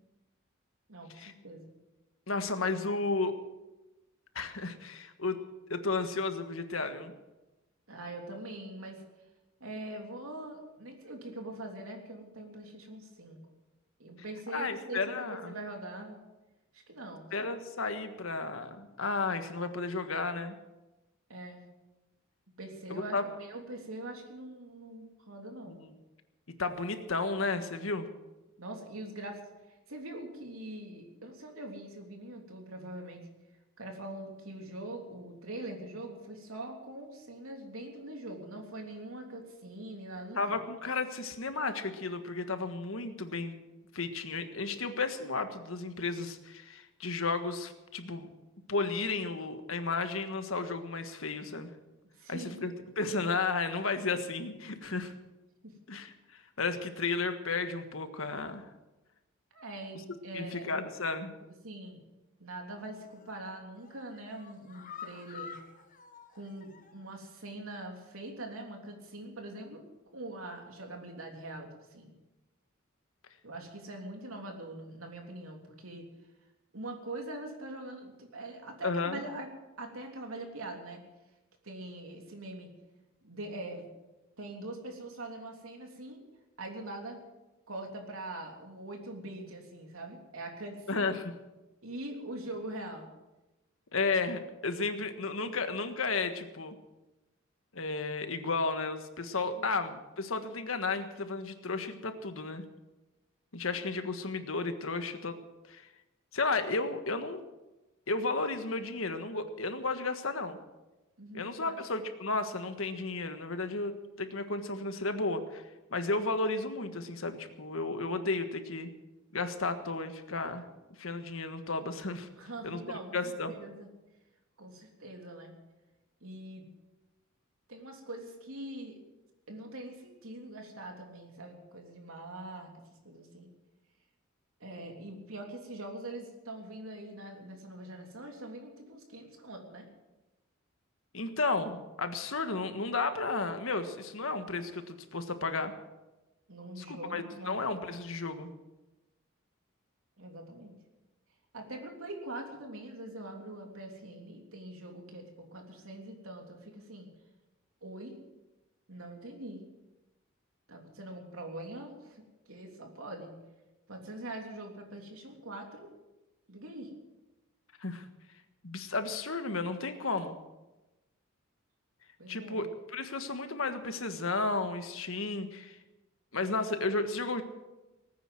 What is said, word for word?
Não, com certeza. Nossa, mas o, o- eu tô ansioso pro G T A, viu? Ah, eu também, mas é, vou. Nem sei o que que eu vou fazer, né? Porque eu não tenho PlayStation cinco. E o P C, eu Ah, não sei se meu P C vai espera, rodar. Acho que não, espera sabe? sair pra. Ah, e você não vai poder jogar, né? O P C, Eu eu, vou a- tá. meu P C eu acho que não, não roda, não. E tá bonitão, né? Você viu? Nossa, e os gráficos. Você viu que. Eu não sei onde eu vi isso, eu vi no YouTube, provavelmente. O cara falando que o jogo, o trailer do jogo foi só com cenas dentro do jogo. Não foi nenhuma cutscene, nada do Tava tipo. com cara de ser cinemática aquilo, porque tava muito bem feitinho. A gente tem o péssimo hábito das empresas de jogos, tipo, polirem o- a imagem e lançar o jogo mais feio, sabe? Aí você fica Sim. pensando, ah, não vai ser assim. Parece que trailer perde um pouco a, o seu É, significado, é, sabe? assim, nada vai se comparar nunca, né? Um, um trailer com uma cena feita, né? Uma cutscene, por exemplo, com a jogabilidade real, tipo assim. Eu acho que isso é muito inovador, no- na minha opinião, porque uma coisa é você estar jogando, tipo, é até aquela velha, Aham. a- até aquela velha piada, né? Que tem esse meme. de- é, tem duas pessoas fazendo uma cena assim, aí do nada corta pra um oito bit, assim, sabe? É a cutscene e o jogo real. É, eu sempre, nu- nunca, nunca é, tipo, é, igual, né? Os pessoal, ah, o pessoal tenta enganar, a gente tá fazendo de trouxa pra tudo, né? A gente acha que a gente é consumidor e trouxa. Tô... Sei lá, eu, eu não. Eu valorizo meu dinheiro. Eu não, go- eu não gosto de gastar, não. Eu não Uhum, sou uma pessoa que, tipo, nossa, não tem dinheiro. Na verdade, eu tenho que minha condição financeira é boa. Mas eu valorizo muito, assim, sabe? Tipo, eu, eu odeio ter que gastar à toa e ficar enfiando dinheiro no toba, sabe? Eu não sou muito não, com gastão. certeza. Com certeza, né? E tem umas coisas que não tem nem sentido gastar também, sabe? Coisa de marca, essas coisas assim. É, e pior que esses jogos, eles estão vindo aí na- nessa nova geração, eles estão vindo tipo uns quinhentos conto, né? Então, absurdo, não, não dá pra. Meu, isso não é um preço que eu tô disposto a pagar. Num Desculpa, jogo, mas não é um não. preço de jogo. Exatamente. Até pro Play quatro também, às vezes eu abro a P S N e tem jogo que é tipo quatrocentos e tanto. Eu fico assim, oi? Não entendi. Tá acontecendo algum problema? Que só pode. quatrocentos reais um jogo pra PlayStation quatro? Diga aí. Abs- Absurdo, meu, não tem como. Pois é. Tipo, por isso que eu sou muito mais do PCzão, Steam. Mas, nossa, eu, jo- você jogou.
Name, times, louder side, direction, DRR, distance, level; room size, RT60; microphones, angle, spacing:
voice 1, 0.9-1.7 7.9-9.0 9.6-13.4 14.0-16.2 16.7-17.3 21.3-21.6 22.6-25.8 28.6-29.4 29.7-33.2 33.8-40.5 52.2-52.7 55.6-55.7 59.5-60.7 61.4-62.0 62.4-65.5 66.3-69.8 70.1-72.1 73.4-76.0 76.7-79.5 79.8-81.0 81.6-82.7 83.2-83.8 84.4-86.2 86.6-87.2 87.7-91.4 91.8-93.1 99.6-99.8 111.2-111.8 122.3-123.2 123.5-123.9 124.6-125.5 126.2-126.6 127.7-128.9 129.5-132.7 133.0-133.5 134.6-139.9 146.5-147.6 150.2-150.8 151.5-157.1 157.8-158.2 158.9-159.6 160.7-162.2 162.5-163.3 163.9-165.9 166.5-166.9 172.2-172.7, right 1 dB, 90° right, 2 dB, 3.3 m, -43 dB
voice 2, 2.3-3.3 4.3-5.4 5.7-7.1 14.5-15.5 17.3-20.6 22.9-23.2 25.8-25.9 26.6-28.1 40.4-43.5 43.9-48.3 48.7-51.7 52.3-55.1 55.9-58.7 60.3-61.3 78.8-79.2 90.9-91.3 93.9-96.8 97.7-102.6 103.5-105.4 105.7-105.9 106.3-107.4 108.1-110.6 111.3-118.9 119.3-120.7 121.0-122.3 122.6-122.8 123.1-123.5 141.1-145.7 146.8-148.5 167.8-168.1 168.6-170.4 172.3-175.8 176.3-177.4, left 3 dB, 75° left, 8 dB, 1.5 m, -33 dB
sound 1, 63.0-63.4 63.8-67.2 67.5-67.6 67.9-68.0, left 7 dB, 40° left, 1.4 m, -49 dB
19.0 x 9.4 x 7.7 m, 1.0 s
head